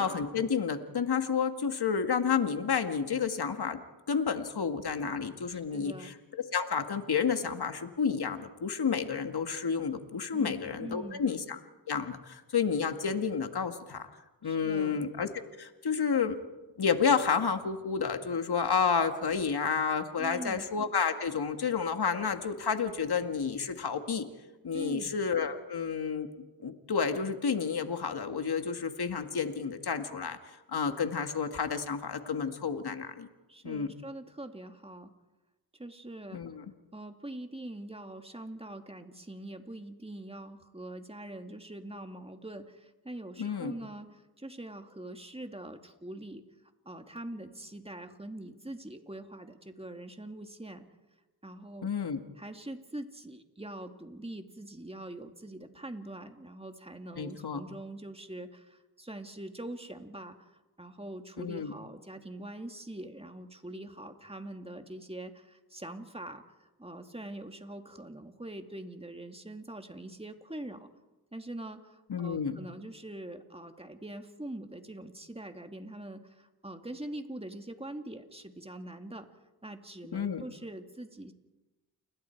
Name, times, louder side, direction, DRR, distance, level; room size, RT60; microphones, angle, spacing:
voice 1, 0.0-3.8 4.1-11.6 11.9-14.1 14.4-15.3 15.6-16.4 16.8-24.3 24.6-26.3 26.6-30.4 30.7-33.3 33.6-33.9 36.3-36.7 43.4-43.7 51.8-52.2 57.2-57.6 61.4-61.7 72.1-72.6 80.1-80.4, left 6 dB, 65° left, 7 dB, 2.0 m, -30 dB
voice 2, 5.7-6.1 10.3-11.2 14.4-15.0 20.2-20.7 24.7-25.1 33.5-35.1 35.7-36.4 36.9-46.4 46.9-50.9 51.4-51.9 52.4-70.9 71.3-79.3 79.6-81.3, right 1 dB, 15° right, 5 dB, 2.4 m, -43 dB
29.5 x 21.0 x 4.6 m, 1.1 s
cardioid pair, 55°, 41 cm